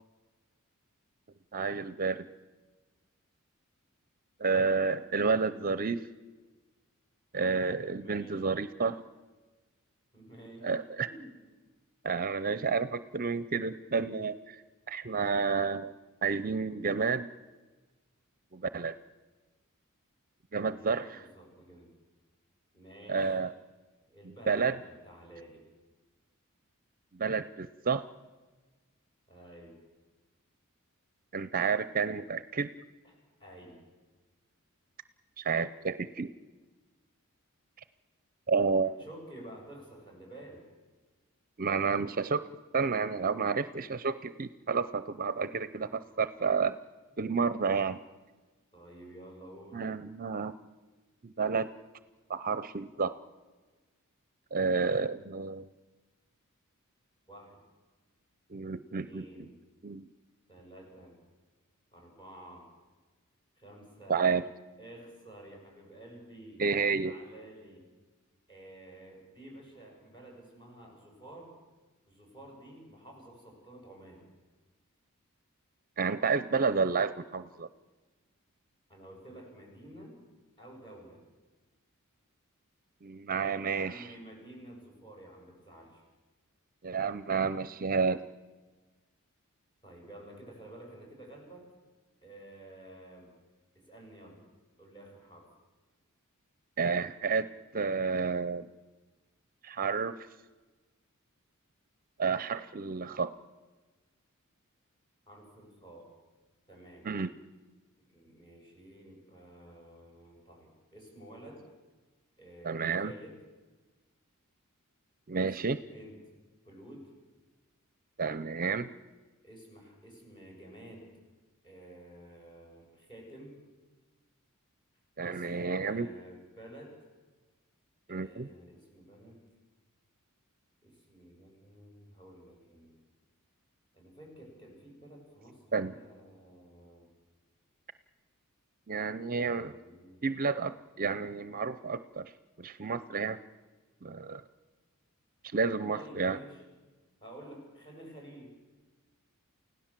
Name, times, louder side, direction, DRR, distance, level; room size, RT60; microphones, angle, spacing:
voice 1, 1.5-2.3 4.4-6.1 7.3-9.0 10.6-11.1 12.0-14.6 14.9-15.9 16.2-17.3 18.5-19.0 20.5-21.0 23.1-23.5 24.2-24.8 27.1-28.0 31.3-32.7 35.4-36.3 38.5-38.9 41.6-42.4 42.7-46.8 47.2-48.0 49.7-50.5 51.2-51.7 52.3-53.1 54.5-55.7 58.5-59.5 59.8-60.1 64.1-64.4 66.6-67.1 76.0-77.7 83.0-84.1 86.8-88.2 96.8-97.5 97.7-98.7 99.6-100.2 102.2-103.3 107.0-107.3 112.6-113.1 115.3-115.8 118.2-118.9 125.2-126.1 128.1-128.5 135.7-135.9 138.9-139.7 140.2-142.3 142.6-143.4 144.0-144.4 145.5-146.4, right 5 dB, 40° right, 14 dB, 0.6 m, -30 dB
voice 2, 8.0-8.5 10.1-10.7 11.0-11.3 20.7-21.9 22.7-23.4 24.1-25.7 29.3-29.8 33.0-33.8 39.0-40.7 45.4-45.9 48.7-49.8 57.3-57.6 58.9-59.6 60.5-61.2 61.9-62.7 63.6-64.3 64.8-66.6 67.0-67.9 68.5-71.5 72.1-74.3 78.9-80.2 80.6-81.2 83.6-86.0 89.8-91.7 92.2-93.3 93.7-94.4 94.8-95.5 105.3-106.1 106.7-107.1 108.1-111.7 112.4-113.4 115.3-116.2 116.6-117.1 119.4-121.2 121.6-123.6 125.2-127.0 128.1-129.5 130.8-133.0 133.9-137.1 139.4-140.2 145.9-146.6 147.2-148.6, right 1 dB, 20° left, 0 dB, 7.4 m, -51 dB
29.5 x 16.5 x 7.5 m, 1.3 s
head